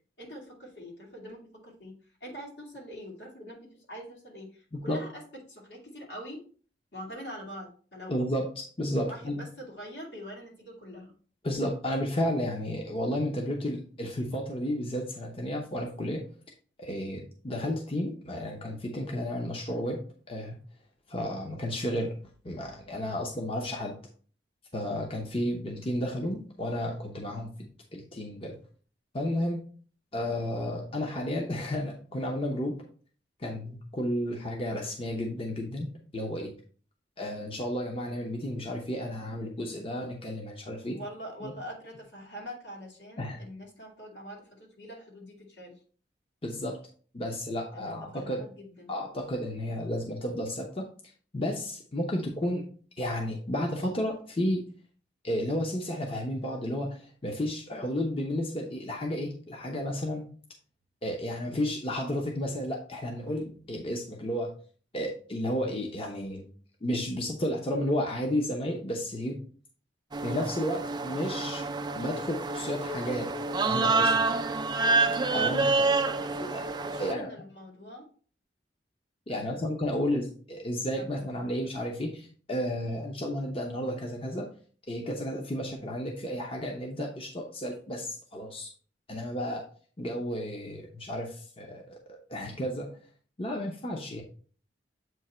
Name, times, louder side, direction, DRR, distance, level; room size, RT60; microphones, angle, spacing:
voice 1, 0.2-1.9 2.2-5.2 5.5-6.4 6.9-8.2 9.0-11.1 40.8-45.7 47.7-48.9 75.3-76.6 76.8-78.1 79.3-80.3 81.0-81.5, equal, 75° left, -3 dB, 2.5 m, -44 dB
voice 2, 4.7-5.1 8.1-9.5 11.4-16.3 16.8-20.0 20.3-20.5 21.1-22.1 22.4-24.0 24.7-28.6 29.1-29.6 30.1-32.7 33.4-36.5 37.2-41.0 41.4-41.5 43.2-43.5 46.4-46.8 47.1-48.4 48.9-50.9 51.3-52.6 53.0-54.6 55.2-60.3 61.0-64.5 64.9-66.5 66.8-69.4 70.2-71.6 71.9-73.3 73.6-74.3 75.3-75.9 76.4-76.7 77.0-77.3 79.3-84.5 84.9-88.7 89.1-89.7 90.0-92.9 93.4-94.2, left 1 dB, 30° left, 0 dB, 0.8 m, -32 dB
sound 1, 70.1-77.1, right 3 dB, 25° right, 0.4 m, -28 dB
7.9 x 2.9 x 4.3 m, 0.43 s
head